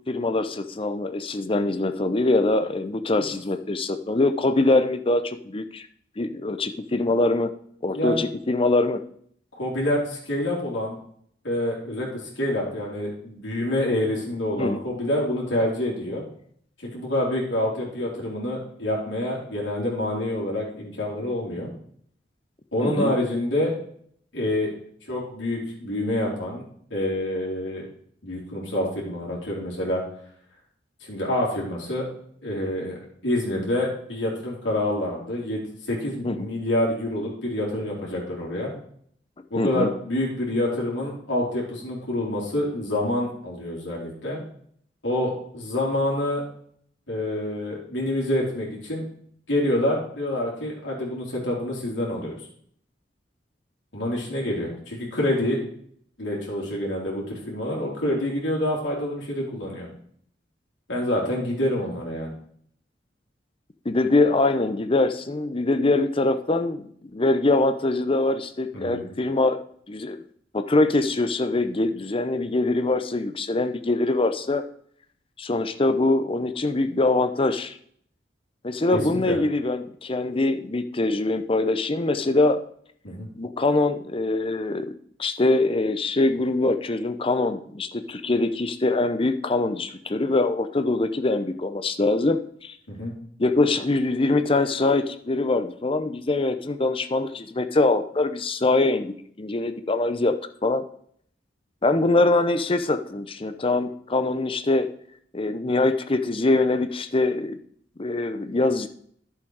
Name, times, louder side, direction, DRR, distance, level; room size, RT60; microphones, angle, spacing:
voice 1, 0.0-5.9 6.2-7.5 7.8-9.0 14.6-14.8 22.8-23.1 36.2-36.4 39.6-39.9 63.8-66.9 67.1-69.6 69.9-70.2 70.5-74.6 75.4-77.8 78.6-82.6 83.4-84.9 85.2-92.7 93.4-100.4 100.6-100.8 101.8-104.9 105.3-107.6 108.0-108.9, left 2 dB, 30° left, 9 dB, 0.7 m, -23 dB
voice 2, 9.6-11.0 11.4-12.1 12.4-16.2 16.9-21.7 22.7-23.7 24.3-24.7 25.1-26.6 26.9-27.9 28.2-30.0 31.1-32.0 32.4-38.7 39.5-44.4 45.0-46.4 47.1-49.0 49.5-52.3 53.9-55.6 56.2-59.9 60.9-62.3 68.7-69.1 78.9-79.4 83.0-83.3 92.9-93.1, left 1 dB, 85° left, -4 dB, 3.4 m, -27 dB
10.5 x 7.3 x 4.7 m, 0.64 s
head